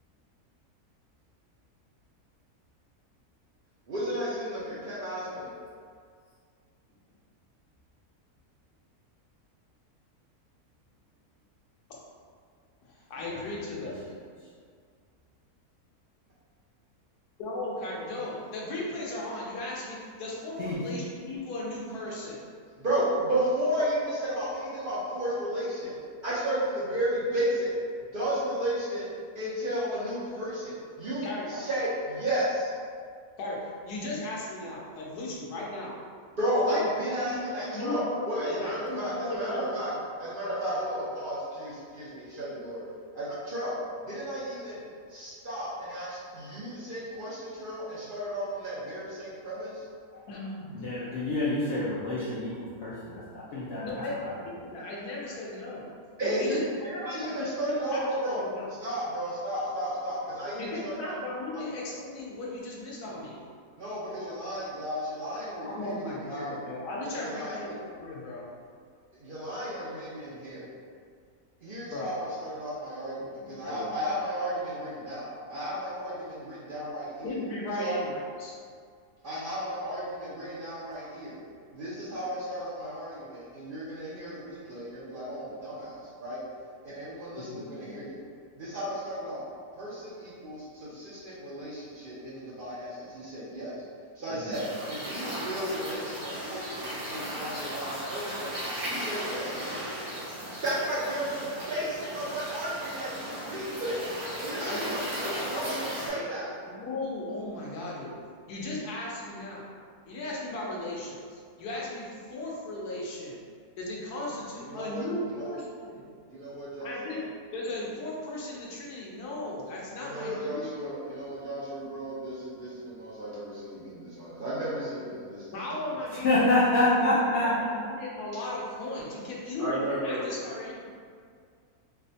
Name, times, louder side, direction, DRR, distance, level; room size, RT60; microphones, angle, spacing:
voice 1, 3.9-5.5 22.8-25.9 26.2-27.7 28.1-29.1 29.3-32.7 36.4-39.9 40.2-42.8 43.1-43.7 44.1-44.8 45.1-49.8 56.2-58.4 58.8-60.9 61.5-61.7 63.8-66.5 67.0-67.7 69.1-70.6 71.6-73.2 73.5-77.4 77.8-77.9 79.2-81.4 81.7-86.4 86.8-88.2 88.6-89.4 89.8-93.7 94.2-94.6 95.1-98.5 98.9-99.9 100.6-104.0 104.4-106.5 114.7-115.1 115.4-115.5 116.3-117.2 120.0-125.8 129.6-130.2, equal, 60° right, -8 dB, 0.5 m, -33 dB
voice 2, 12.8-14.0 17.4-22.4 31.2-31.6 33.4-36.0 36.7-37.4 37.7-39.7 50.3-51.2 53.8-55.9 56.2-56.9 57.2-57.3 57.7-58.6 60.6-63.4 65.7-68.5 71.8-72.1 73.4-73.9 77.2-78.5 87.3-88.0 94.3-94.6 104.6-104.8 105.2-105.4 106.7-108.1 108.5-109.7 110.1-113.4 113.8-116.1 116.8-117.2 117.5-120.7 125.5-126.7 127.1-127.2 127.4-130.9, left 2 dB, 80° left, -4 dB, 1.2 m, -36 dB
voice 3, 50.8-54.3 126.2-127.8, left 1 dB, 65° left, -8 dB, 0.7 m, -27 dB
sound 1, 94.5-106.1, equal, 85° right, 1.7 m, -36 dB
4.4 x 2.1 x 2.7 m, 2.1 s
omnidirectional pair, 1.6 m